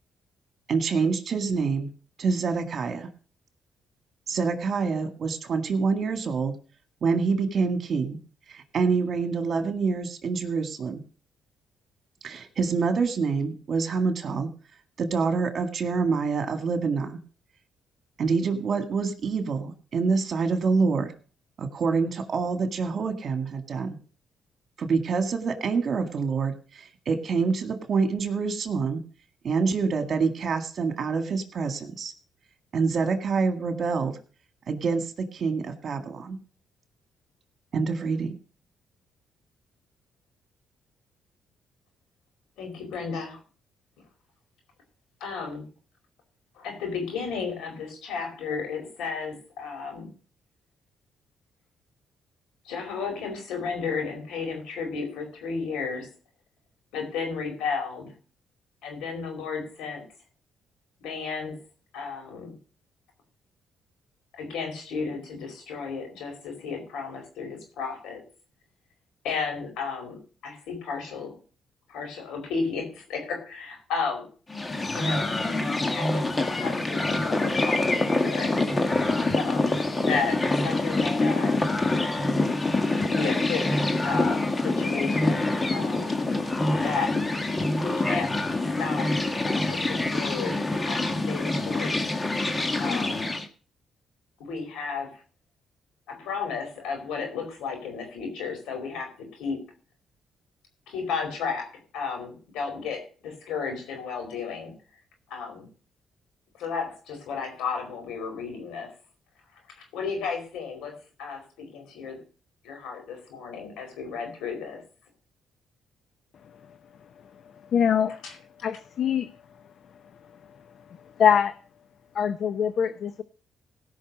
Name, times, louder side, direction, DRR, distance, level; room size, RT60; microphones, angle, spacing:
voice 1, 0.7-1.9 2.2-3.1 4.3-6.5 7.0-8.2 8.5-11.0 12.2-14.5 15.0-17.2 18.2-21.1 21.6-24.0 24.8-29.0 29.4-32.1 32.7-34.2 34.7-36.4 37.7-38.3, right 4 dB, 55° right, 7 dB, 2.0 m, -26 dB
voice 2, 42.6-43.4 45.2-45.7 46.5-50.1 52.6-56.1 56.9-58.1 58.8-60.0 61.0-61.6 61.9-62.6 64.3-68.2 69.2-71.3 71.9-74.3 74.9-75.6 76.0-78.6 79.3-81.6 83.1-86.1 86.8-87.2 87.8-88.3 88.6-89.1 89.6-92.0 92.8-93.3 94.4-95.2 96.1-99.6 100.9-104.7 105.3-105.7 106.6-108.9 109.8-110.9 111.2-112.2 112.6-114.8 118.2-118.3, left 5 dB, 90° left, 3 dB, 4.8 m, -33 dB
sound 1, 74.5-93.5, left 2 dB, 25° left, 1.6 m, -26 dB
voice 3, 117.7-118.1 118.6-119.3 121.2-121.6 122.1-123.2, left 8 dB, 60° left, 12 dB, 0.7 m, -23 dB
17.0 x 5.8 x 6.3 m, 0.39 s
cardioid pair, 90°, 0 cm